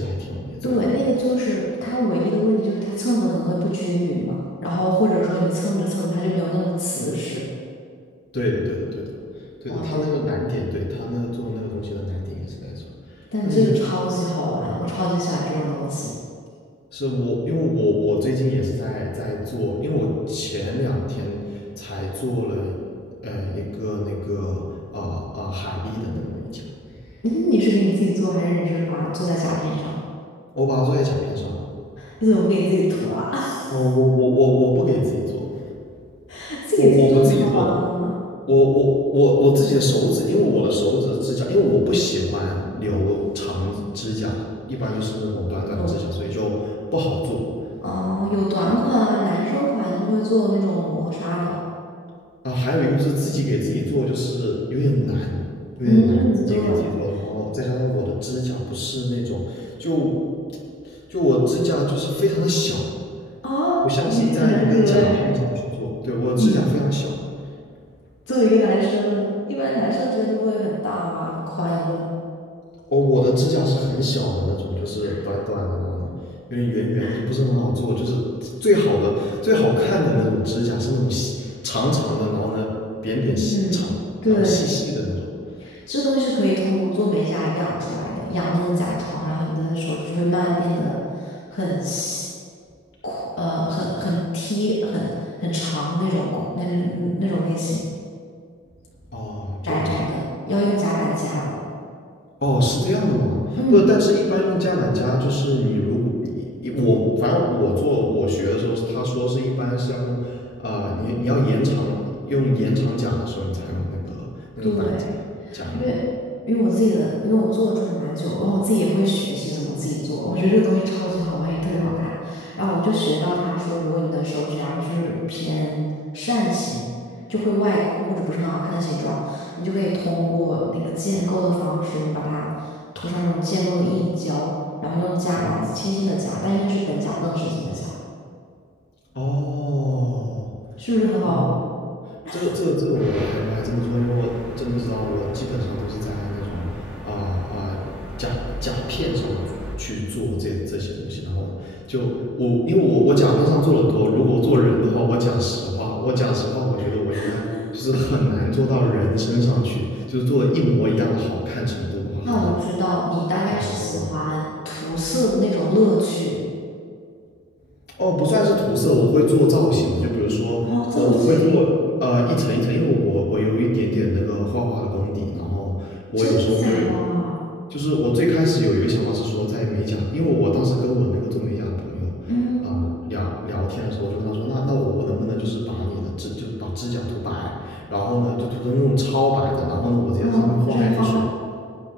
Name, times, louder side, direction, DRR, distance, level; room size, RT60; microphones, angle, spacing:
voice 1, 0.0-0.8 8.3-9.2 9.6-12.7 13.4-13.7 16.9-22.8 23.2-24.6 24.9-26.6 30.6-31.6 33.7-35.5 36.8-37.8 38.4-47.4 52.4-55.4 55.8-60.2 60.8-62.8 63.8-67.1 72.9-76.1 76.5-82.7 83.0-83.9 84.3-85.3 99.1-100.1 102.4-114.3 114.6-114.9 115.5-115.9 135.4-135.6 139.1-140.5 141.2-141.5 142.3-147.8 148.2-149.4 149.8-157.4 157.7-162.5 163.5-164.2 168.0-171.7 172.0-176.9 177.7-182.1 182.6-191.2, left 1 dB, 55° left, -4 dB, 2.9 m, -22 dB
voice 2, 0.6-7.4 9.7-10.1 13.3-16.1 27.2-30.0 32.0-33.7 36.3-36.9 37.2-38.2 45.8-45.9 47.8-51.6 55.9-56.9 63.4-63.8 64.0-65.2 66.4-66.7 68.3-72.0 75.0-75.2 77.0-77.1 83.3-83.8 84.2-84.7 85.6-92.2 93.0-97.9 99.6-101.6 103.6-103.9 114.6-115.1 115.5-116.0 116.5-126.9 127.3-134.5 134.8-137.9 140.8-141.6 142.2-142.5 156.8-157.6 157.9-158.0 162.2-166.4 170.6-171.5 176.2-177.4 182.3-182.8 190.2-191.2, equal, 75° left, -6 dB, 2.0 m, -22 dB
sound 1, 142.9-149.7, equal, 5° right, 2.3 m, -35 dB
18.5 x 9.8 x 3.9 m, 2.2 s
head